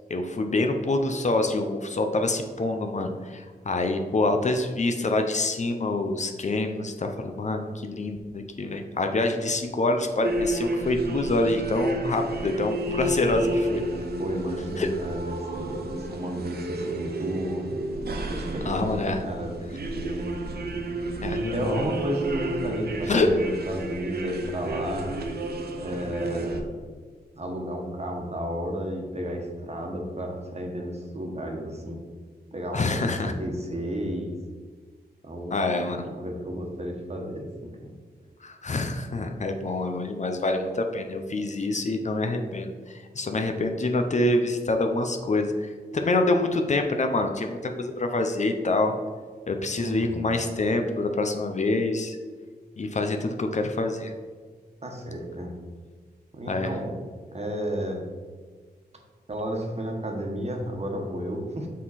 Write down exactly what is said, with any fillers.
Eu fui bem no pôr do sol, assim, o sol tava se pondo, mano. Aí, pô, altas vistas lá de cima, os canyons e tal. Falei, mano, que lindo daqui, velho. A viagem de cinco horas pareceu que foi duas horas aí, tão rápido, tão prazerosa que foi. Foi, mano. É uma vista assim muito Ah, mano, é. cara, É É. uma coisa que eu gostaria de fazer nos Estados Unidos é ir pra lá, é, alugar um carro da hora e pegar a estrada pra sair desses lugares assim. Pegar uma setenta e seis. Então, Ah, é, é uma mano. coisa que eu gostaria de fazer, assim, cara. É bom, é bom demais, vale muito a pena. Eu fiz isso e não me arrependo. Eu só me arrependo de não ter visitado algumas coisas. Também não deu muito tempo, né, mano? Tinha muita coisa pra fazer e tal. Eu preciso ir com mais tempo da próxima vez e fazer tudo que eu quero fazer. Tá certo, cara. É. Então, é, aquela hora você foi na academia, agora vou eu.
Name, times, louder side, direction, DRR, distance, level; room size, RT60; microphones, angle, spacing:
voice 1, 0.1-13.8 14.8-14.9 18.6-19.2 21.2-21.8 23.1-23.3 32.7-33.3 35.5-36.0 38.4-48.9 49.5-52.2 52.8-54.1 56.5-56.7, left 2 dB, 45° left, 5 dB, 0.6 m, -26 dB
sound 1, 10.2-26.6, right 1 dB, 75° right, 0.7 m, -31 dB
voice 2, 14.2-17.7 18.3-20.4 20.7-20.8 21.5-25.1 25.8-26.7 27.3-32.0 32.5-34.3 35.2-37.9 49.8-50.3 54.8-55.5 56.3-56.9 57.3-58.0 59.3-61.7, equal, 40° right, 1 dB, 1.3 m, -32 dB
7.3 x 3.8 x 4.2 m, 1.6 s
wide cardioid pair, 80°, 17 cm